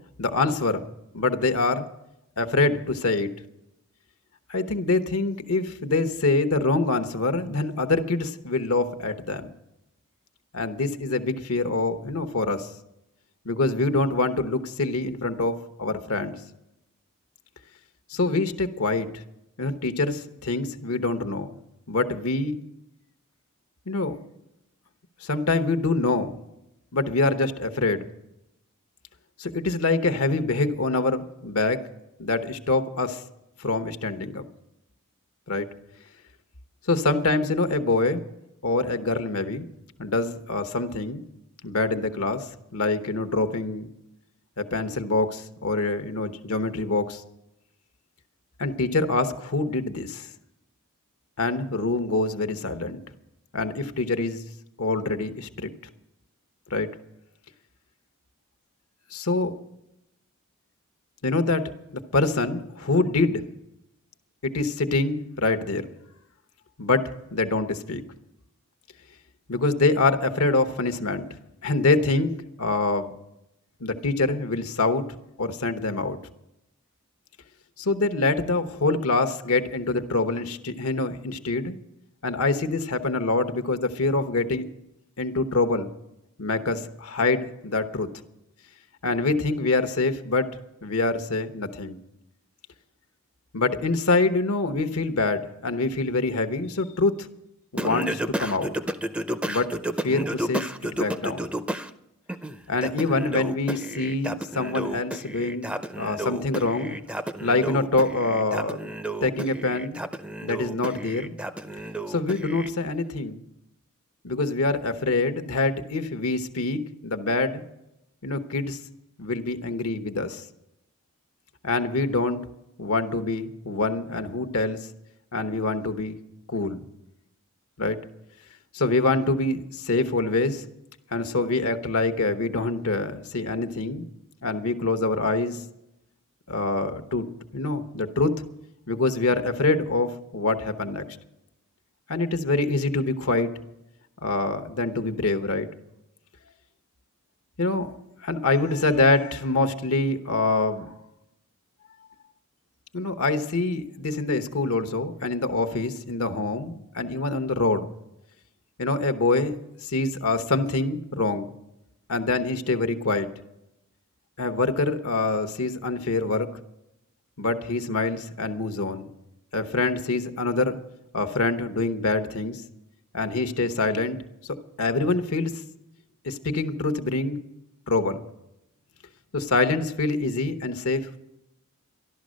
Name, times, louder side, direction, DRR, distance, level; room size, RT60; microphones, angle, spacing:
voice 1, 0.2-0.9 1.1-1.9 2.4-3.3 4.5-9.5 10.5-12.7 13.4-16.4 18.1-19.2 19.6-21.6 21.9-22.6 23.9-24.2 25.2-26.4 26.9-28.1 29.4-31.8 32.2-33.2 33.6-34.4 35.5-35.7 36.9-38.2 38.6-39.6 40.0-41.2 41.6-43.9 44.6-47.2 48.6-50.3 51.4-53.0 53.5-54.4 54.8-55.7 56.7-56.9 59.1-59.5 61.2-63.4 64.4-65.9 66.8-68.0 69.5-71.3 71.6-73.2 73.8-75.0 75.4-76.2 77.8-81.8 82.2-84.6 85.2-85.9 86.4-88.1 89.0-90.5 90.8-92.0 93.5-97.3 97.7-98.7 99.5-99.7 100.0-100.7 100.9-101.5 102.7-107.0 107.4-108.9 109.2-110.0 110.4-111.3 112.1-113.4 114.2-117.6 118.2-118.8 119.2-120.4 121.6-122.4 122.8-124.8 125.3-126.2 126.5-126.8 127.8-128.0 128.7-130.7 131.1-134.1 134.4-135.6 136.5-137.3 137.5-138.3 138.9-141.0 142.1-143.5 144.2-145.7 147.6-147.9 148.2-150.9 152.9-157.9 158.8-159.5 159.8-161.5 162.1-163.3 164.4-166.5 167.4-169.1 169.5-170.8 171.1-172.6 173.1-174.2 174.8-175.6 176.2-177.4 177.9-178.2 179.3-181.2, left 3 dB, 75° left, 9 dB, 1.0 m, -25 dB
Singing, 97.8-101.9 102.3-112.7, right 1 dB, 5° right, 0.5 m, -32 dB
13.5 x 11.5 x 6.4 m, 0.87 s
head